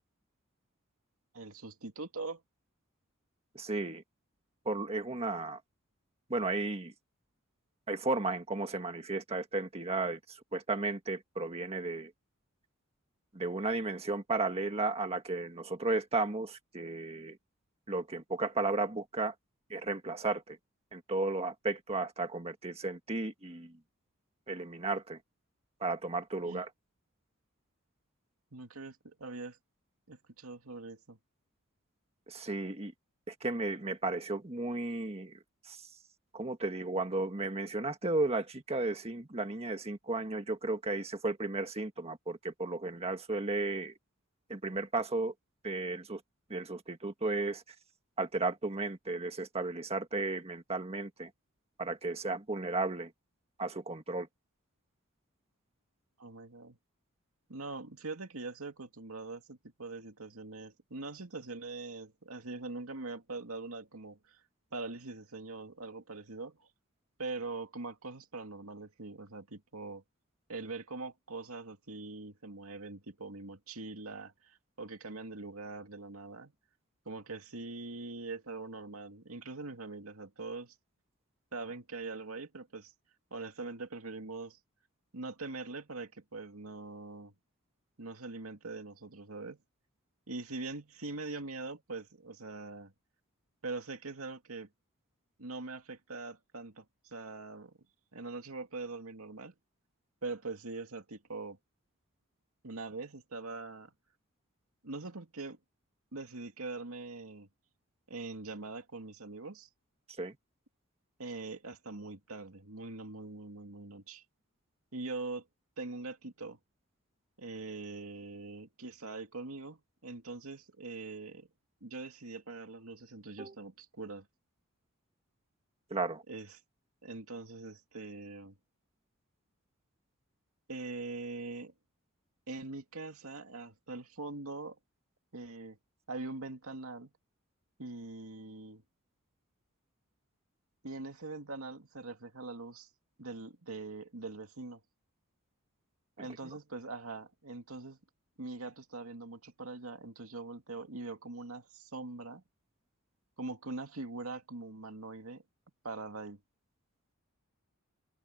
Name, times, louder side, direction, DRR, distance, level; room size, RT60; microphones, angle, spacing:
voice 1, 1.3-2.4 26.5-26.6 28.5-29.6 30.1-31.2 56.2-56.8 57.5-64.4 64.7-66.7 67.2-70.0 70.5-76.5 77.1-80.7 81.5-82.9 83.3-84.6 85.1-87.3 88.0-89.6 90.3-92.9 93.6-94.7 95.4-97.8 98.1-99.5 100.2-101.6 102.6-103.9 104.8-105.6 106.1-107.5 108.1-109.7 111.2-114.2 114.9-115.5 115.8-116.6 117.4-121.5 121.8-124.3 126.3-126.5 127.0-128.6 130.7-131.7 132.5-134.8 135.3-135.8 136.1-137.1 137.8-138.8 140.8-142.9 143.2-144.8 146.2-148.0 148.4-152.4 153.4-155.4 155.8-156.4, right 3 dB, 80° right, 2.4 m, -42 dB
voice 2, 3.5-4.0 4.6-5.6 6.3-6.9 7.9-12.1 13.3-17.4 17.9-19.3 19.7-20.6 20.9-23.7 24.5-25.2 25.8-26.7 32.3-32.9 33.3-35.3 35.6-35.9 36.3-43.9 44.5-45.3 45.6-46.2 46.5-47.7 48.2-51.3 51.8-53.1 53.6-54.3 110.2-110.3 123.4-123.5 125.9-126.2 146.2-146.3, right 3 dB, 30° right, 1.6 m, -34 dB
open air
head